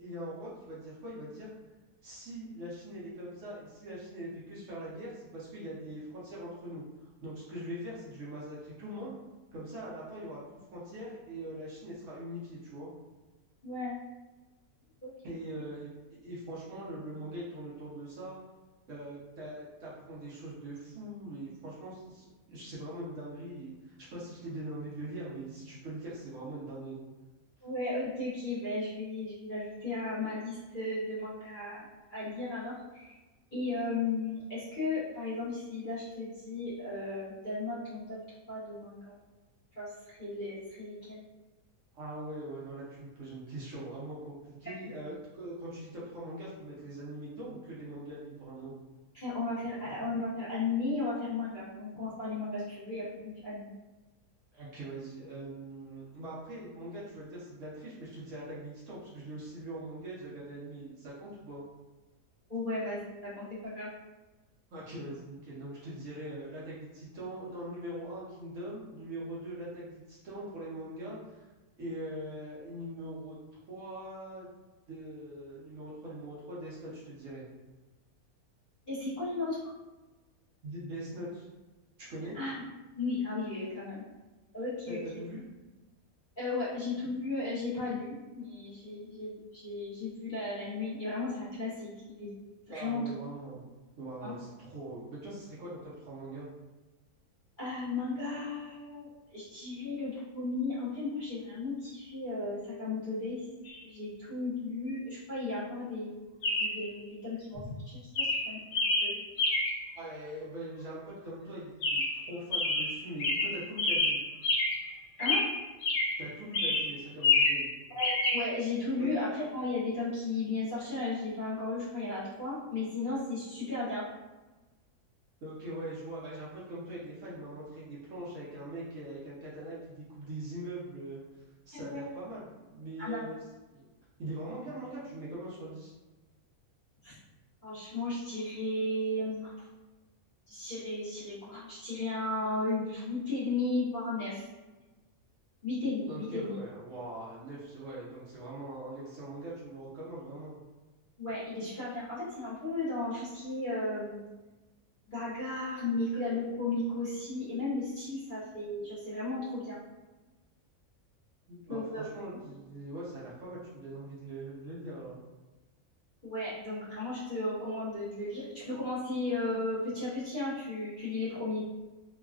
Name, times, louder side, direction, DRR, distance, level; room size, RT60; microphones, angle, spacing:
voice 1, 0.0-1.5 2.0-6.8 7.2-9.2 9.5-12.9 15.2-18.4 18.9-23.7 24.1-27.0 41.9-48.7 54.5-61.6 64.7-71.5 71.8-73.4 73.7-74.5 74.9-77.5 80.6-81.5 82.0-82.3 84.9-85.4 92.7-93.6 94.0-96.5 109.9-112.0 112.3-114.2 116.2-117.7 119.0-119.1 125.4-133.4 133.7-133.9 134.2-135.9 146.1-150.5 161.5-165.2, right 1 dB, 60° right, -7 dB, 1.0 m, -42 dB
voice 2, 13.6-14.0 15.0-15.1 27.6-33.1 33.5-38.2 38.5-39.2 39.8-39.9 40.2-41.2 44.8-44.9 49.1-53.7 62.5-63.9 78.9-79.6 82.3-82.6 82.9-84.0 84.5-85.2 86.4-92.4 92.7-93.0 94.2-94.3 97.6-103.4 103.8-106.2 106.6-109.3 115.2-115.4 117.9-124.0 131.7-132.1 133.0-133.2 137.0-137.1 137.6-139.5 140.5-144.5 145.6-146.6 151.2-154.2 155.1-159.8 161.7-162.0 166.2-171.6, left 2 dB, 40° left, -11 dB, 0.9 m, -35 dB
Chirp tweet, 103.7-103.8 106.4-106.8 107.5-107.8 108.1-109.9 111.8-112.2 112.5-114.9 115.2-116.2 116.5-117.7 118.0-118.4, left 2 dB, 65° left, 0.8 m, -28 dB
3.1 x 2.3 x 2.3 m, 1.2 s
omnidirectional pair, 1.6 m